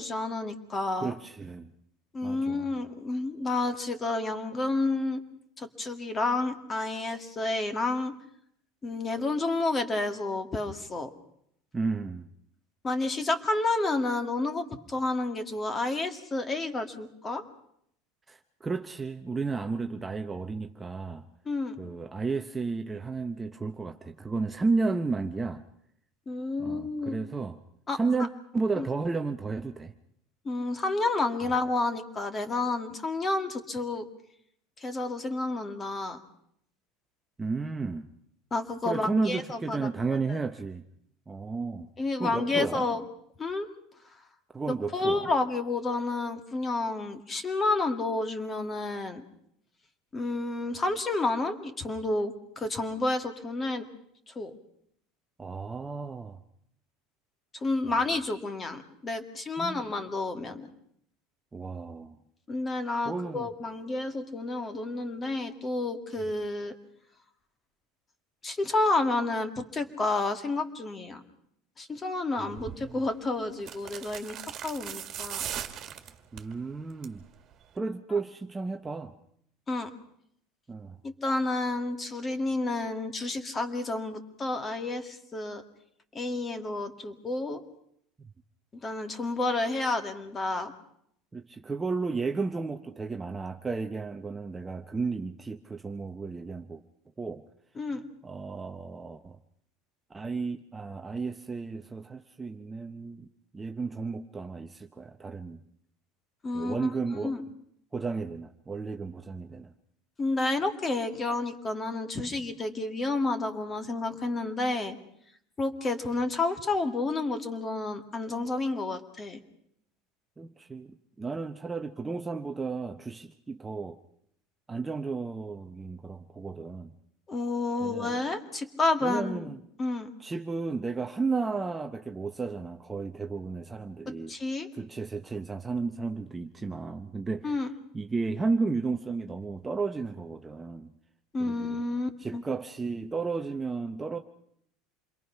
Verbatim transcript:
주지 않으니까. 그렇지. 맞아. 음 나 지금 연금저축이랑 아이에스에이랑 음 예금 종목에 대해서 배웠어. 음. 만약 시작한다면은 어느 것부터 하는 게 좋아? 아이에스에이가 좋을까? 그렇지. 우리는 아무래도 나이가 어리니까 응. 그 아이에스에이를 하는 게 좋을 것 같아. 그거는 삼 년 만기야. 어, 음. 그래서 아, 사, 삼 년보다 더 하려면 더 해도 돼. 음, 삼 년 만기라고 하니까 내가 한 청년 저축 계좌도 생각난다. 음. 나 그거 그래, 만기에서 청년저축계좌는 당연히 받았거든. 해야지. 어, 이미 그거 몇 프로야? 만기에서, 응? 그건 몇 몇 프로야? 프로라기보다는 그냥 십만 원 넣어주면은, 음, 삼십만 원? 이 정도 그 정부에서 돈을 줘. 아, 좀 많이 야, 줘, 그냥. 내 십만 원만 넣으면은. 와, 근데 나 그거 그거는, 만기에서 돈을 얻었는데, 또 그, 신청하면은 붙을까 생각 중이야. 신청하면 안 붙을 것 음, 같아가지고, 내가 이미 탔다 보니까. 음, 그래도 또 신청해봐. 응. 어, 일단은 주린이는 주식 사기 전부터 아이에스에이에 넣어두고 일단은 존버를 해야 된다. 그렇지. 그걸로 예금 종목도 되게 많아. 아까 얘기한 거는 내가 금리 이티에프 종목을 얘기한 거고, 응, 어, I, 아, 아이에스에이에서 살 수 있는 예금 종목도 아마 있을 거야. 다른 그 음, 원금 워- 보장이 되나, 원리금 보장이 되나. 근데 이렇게 얘기하니까 나는 주식이 되게 위험하다고만 생각했는데 그렇게 돈을 차곡차곡 모으는 것 정도는 안정적인 것 같아. 그렇지. 나는 차라리 부동산보다 주식이 더 안정적인 거라고 보거든. 어, 왜냐, 왜? 집값은, 왜냐하면 응, 집은 내가 하나밖에 못 사잖아. 거의 대부분의 사람들이. 그치? 두 채, 세 채 이상 사는 사람들도 있지만. 근데 응, 이게 현금 유동성이 너무 떨어지는 거거든. 그리고 음, 집값이 떨어지면 떨어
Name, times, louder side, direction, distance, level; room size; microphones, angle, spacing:
voice 1, 0.0-1.1 2.1-5.2 5.6-8.1 8.8-11.1 12.8-17.4 21.5-21.8 26.3-27.2 27.9-28.0 28.8-28.9 30.5-34.1 34.8-36.2 38.5-39.9 42.0-43.0 43.4-43.7 44.9-49.2 50.1-53.9 54.3-54.5 57.6-60.7 62.5-66.7 68.4-71.2 71.8-74.4 74.6-75.4 79.7-79.9 81.0-85.6 86.1-87.6 88.8-90.7 97.8-98.0 106.4-106.9 107.2-107.4 110.2-115.0 115.6-119.4 127.3-129.5 129.8-130.1 134.1-134.7 137.4-137.7 141.3-142.4, left 2 dB, 20° left, 2.0 m, -30 dB
voice 2, 1.0-1.7 2.2-2.7 11.7-12.3 18.3-21.3 21.8-25.6 26.6-27.6 27.9-29.9 37.4-38.1 38.8-40.8 41.3-41.9 42.2-42.9 44.5-45.3 55.4-56.4 57.9-58.1 59.6-59.8 61.5-62.2 63.0-63.5 72.4-73.0 76.3-77.2 77.7-79.1 80.7-81.0 91.3-96.8 97.2-97.4 98.2-99.4 100.1-103.3 103.5-105.6 106.5-107.4 107.9-109.7 120.4-124.0 124.7-126.9 127.8-128.1 129.0-129.6 130.2-134.3 134.7-137.7 137.9-140.9 141.4-141.8 142.2-144.2, right 4 dB, 15° right, 0.8 m, -33 dB
sound 1, 72.6-72.8 73.6-76.5 76.9-77.2 77.5-77.6, right 10 dB, 40° right, 2.1 m, -38 dB
28.0 x 22.0 x 5.7 m
supercardioid pair, 140°, 0 cm